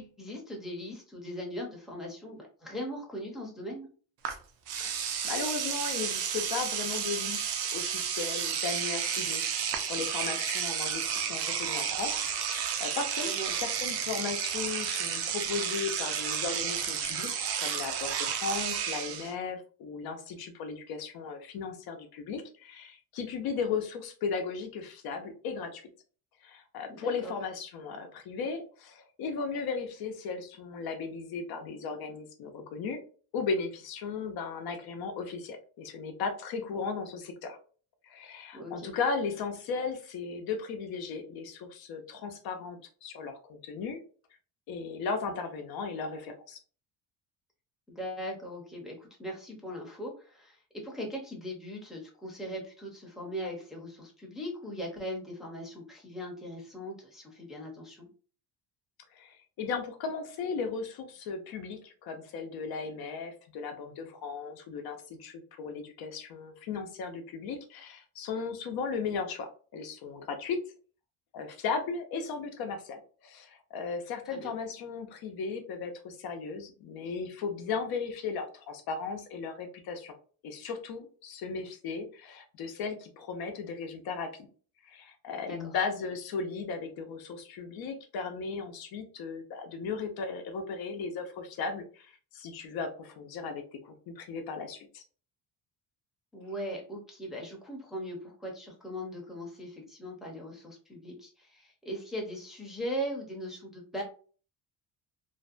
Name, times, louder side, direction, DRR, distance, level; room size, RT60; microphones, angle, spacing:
voice 1, 0.0-3.9 13.2-13.6 26.9-27.3 38.5-38.9 47.9-58.1 74.3-74.5 85.5-85.7 96.3-104.0, equal, ahead, -2 dB, 0.6 m, -39 dB
Engine / Domestic sounds home sounds, 4.2-4.4 4.7-19.3, right 8 dB, 75° right, 0.6 m, -32 dB
voice 2, 4.8-7.5 7.7-13.3 13.6-25.9 26.4-33.0 33.3-37.6 38.0-44.0 44.7-46.6 59.1-70.6 71.3-80.2 80.4-84.5 84.8-95.0, left 5 dB, 65° left, 5 dB, 0.6 m, -36 dB
2.6 x 2.1 x 2.4 m, 0.41 s
cardioid pair, 135°, 40 cm